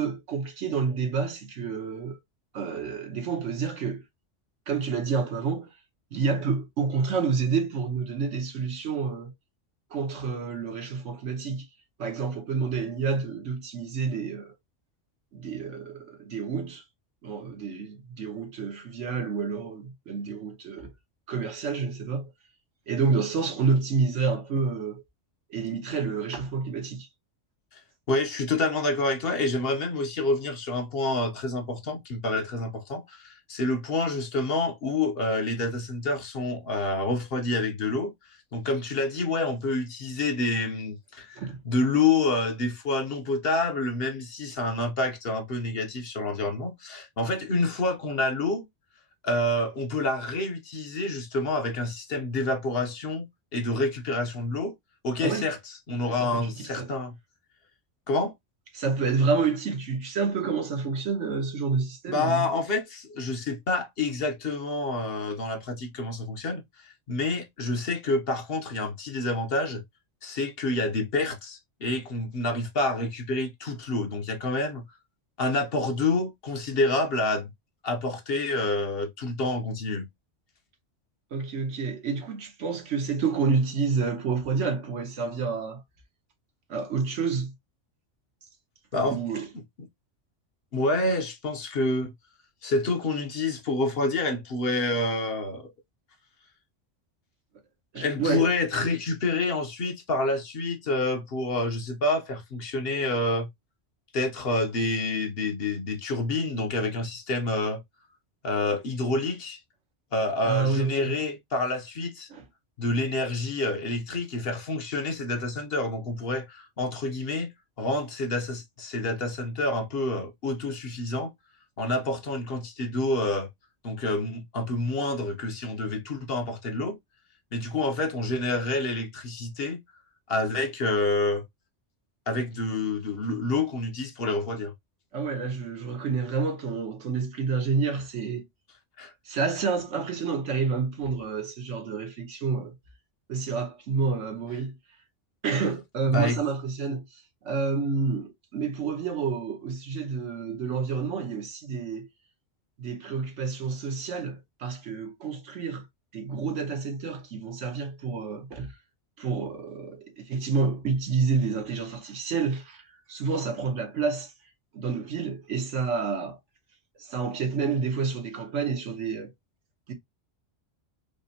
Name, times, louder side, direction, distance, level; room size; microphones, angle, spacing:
voice 1, 0.0-2.2 2.5-4.0 4.7-5.7 6.1-9.3 9.9-11.7 12.0-14.5 15.3-16.8 17.2-20.9 21.3-22.3 22.9-25.0 25.5-27.1 41.4-41.6 55.2-55.5 56.1-56.9 58.7-62.5 81.3-85.8 86.7-87.5 89.1-89.5 97.9-98.5 110.4-111.1 112.3-112.4 135.1-138.4 139.2-142.7 143.3-144.8 145.4-152.1 152.8-155.8 156.1-158.7 159.2-164.3 164.7-166.4 167.0-169.3 169.9-170.0, right 5 dB, 85° right, 1.3 m, -29 dB
voice 2, 28.1-38.1 38.5-48.7 49.2-54.7 55.0-57.1 58.1-58.3 62.1-69.8 70.2-74.8 75.4-77.5 77.8-80.1 88.9-89.2 90.7-92.1 92.6-95.7 97.9-103.5 104.1-107.8 108.4-109.6 110.1-112.3 112.8-117.5 117.8-121.3 121.8-123.5 123.8-127.0 127.5-129.8 130.3-131.4 132.3-134.7 139.0-139.1 146.1-146.4, left 2 dB, 60° left, 1.0 m, -28 dB
5.0 x 2.1 x 2.7 m
omnidirectional pair, 1.2 m